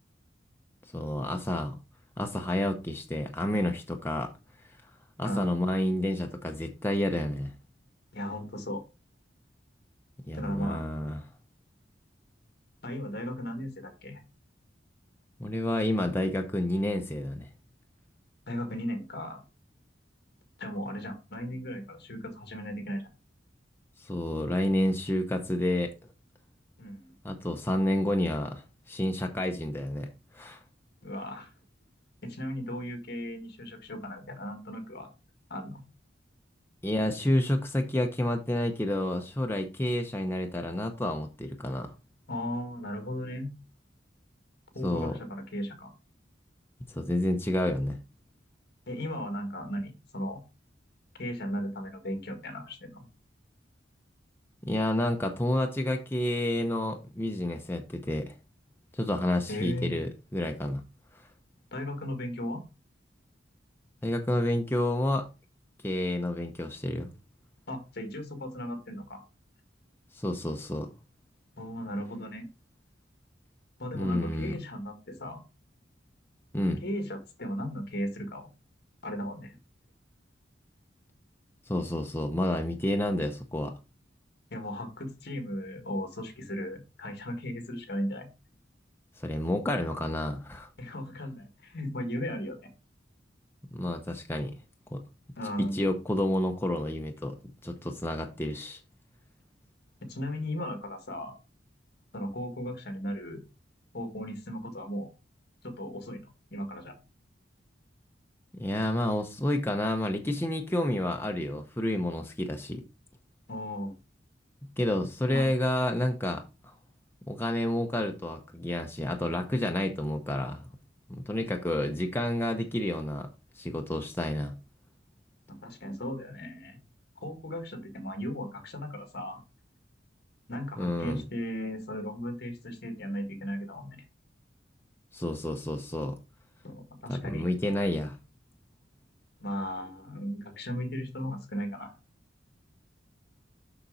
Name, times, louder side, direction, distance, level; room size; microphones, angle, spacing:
voice 1, 0.9-1.8 2.2-4.3 5.2-7.5 10.3-11.2 15.4-17.5 24.0-25.9 27.2-30.6 36.8-41.9 44.8-45.2 46.9-48.0 54.7-58.4 58.9-60.8 61.1-61.2 64.0-65.3 65.8-67.1 70.1-70.9 73.9-74.5 76.5-76.8 81.7-83.8 89.2-90.7 93.7-94.6 94.9-95.0 95.7-98.8 108.6-112.8 114.6-116.7 117.3-120.7 121.1-123.3 123.5-124.6 130.8-131.2 135.1-136.2 137.1-138.2, left 1 dB, 10° left, 0.7 m, -30 dB
voice 2, 5.2-5.5 8.1-8.8 10.3-10.9 12.8-14.2 18.5-19.4 20.6-23.1 26.8-27.1 31.0-31.5 32.2-35.1 35.5-35.8 42.3-43.5 44.7-45.9 48.9-50.4 51.2-53.1 59.5-60.0 61.7-62.6 67.7-69.2 71.6-72.5 73.8-75.4 76.8-78.5 79.0-79.6 84.5-88.3 90.8-92.7 95.4-95.8 100.1-101.4 102.1-103.4 103.9-105.1 105.6-107.0 113.5-114.0 115.3-115.5 125.5-126.8 127.2-129.4 130.5-134.0 136.6-137.4 139.4-141.9, equal, 60° left, 1.8 m, -36 dB
6.9 x 6.0 x 4.0 m
head